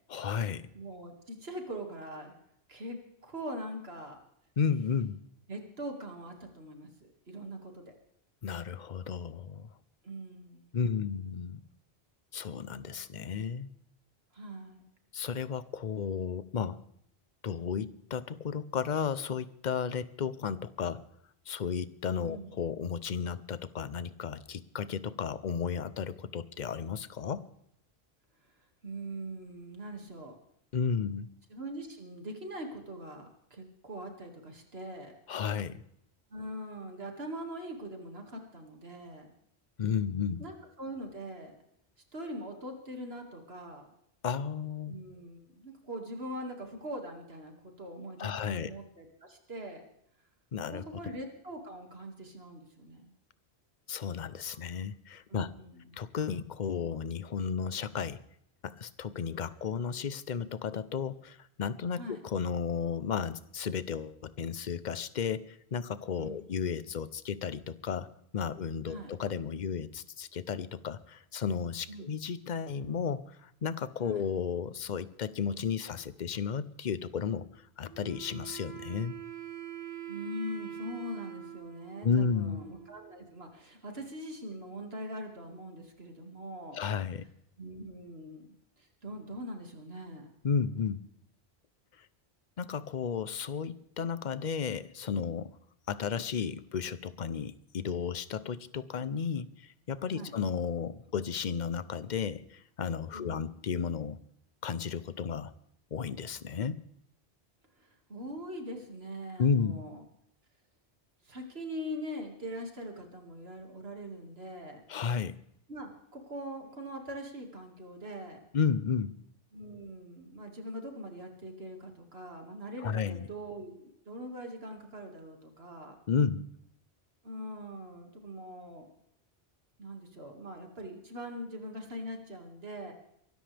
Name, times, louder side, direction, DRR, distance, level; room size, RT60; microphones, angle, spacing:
voice 1, 0.1-0.6 4.6-5.2 8.4-9.7 10.7-11.6 12.3-13.7 15.1-16.8 17.4-21.0 21.5-27.5 30.7-31.3 35.3-35.8 39.8-40.4 44.2-44.9 48.2-48.7 50.5-50.8 53.9-55.5 55.9-58.2 58.6-68.1 68.3-77.5 77.8-79.1 82.0-82.6 86.7-87.3 90.4-91.0 92.6-95.5 95.9-104.2 104.6-105.5 105.9-106.8 109.4-109.8 114.9-115.4 118.5-119.1 122.8-123.3 126.1-126.4, left 6 dB, 50° left, 15 dB, 0.8 m, -33 dB
voice 2, 0.7-2.3 2.7-4.2 5.5-7.9 10.0-10.7 14.3-14.8 22.2-22.5 28.8-30.3 31.5-35.1 36.3-39.3 40.4-41.5 42.1-43.9 44.9-49.8 50.7-53.1 55.3-55.8 62.0-62.2 66.2-66.5 68.9-69.1 71.9-72.2 74.0-74.3 80.1-86.8 87.6-88.5 88.8-90.3 100.1-100.3 103.1-103.4 107.8-110.0 111.2-114.8 115.7-118.4 119.5-125.9 127.2-128.9 129.8-132.9, equal, 70° right, 3 dB, 2.5 m, -42 dB
Wind instrument woodwind instrument, 77.9-83.4, right 11 dB, 45° right, 1.6 m, -44 dB
23.5 x 13.5 x 3.4 m, 0.75 s
omnidirectional pair, 1.1 m